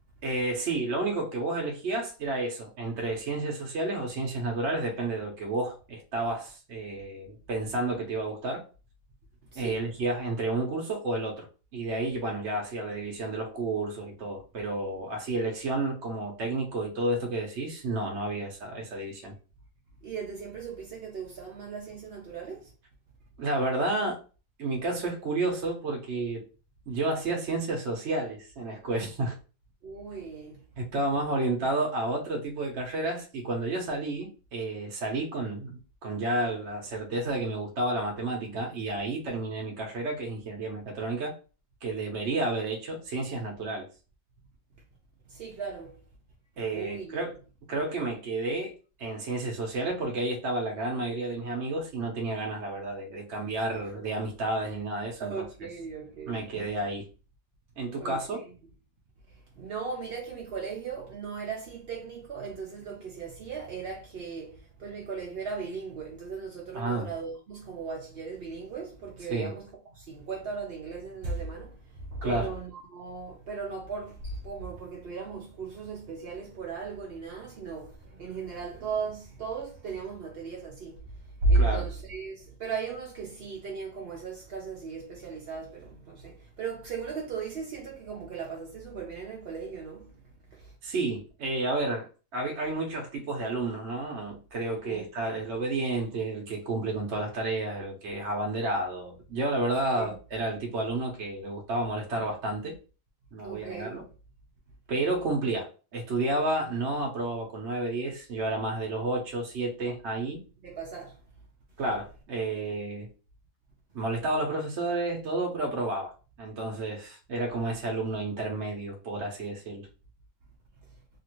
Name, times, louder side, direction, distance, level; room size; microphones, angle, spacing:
voice 1, 0.2-8.6 9.5-11.5 11.7-19.3 23.4-24.2 24.6-26.4 26.9-29.4 30.8-41.3 41.8-43.9 46.6-47.3 47.7-48.7 49.0-55.3 56.3-57.1 57.8-58.4 66.7-67.1 69.3-69.5 72.2-72.5 81.5-81.9 90.8-92.1 92.3-102.7 103.3-104.0 104.9-110.4 111.8-113.1 113.9-116.1 116.4-119.9, right 2 dB, 55° right, 0.9 m, -31 dB
voice 2, 9.5-9.9 20.0-22.7 29.8-30.7 45.3-46.0 46.7-47.2 54.6-54.7 55.2-56.7 58.0-58.4 59.3-81.1 81.4-90.2 90.5-90.7 94.8-95.1 100.0-100.2 103.4-104.0 110.6-111.2, right 4 dB, 75° right, 0.5 m, -36 dB
2.8 x 2.5 x 2.9 m
omnidirectional pair, 1.8 m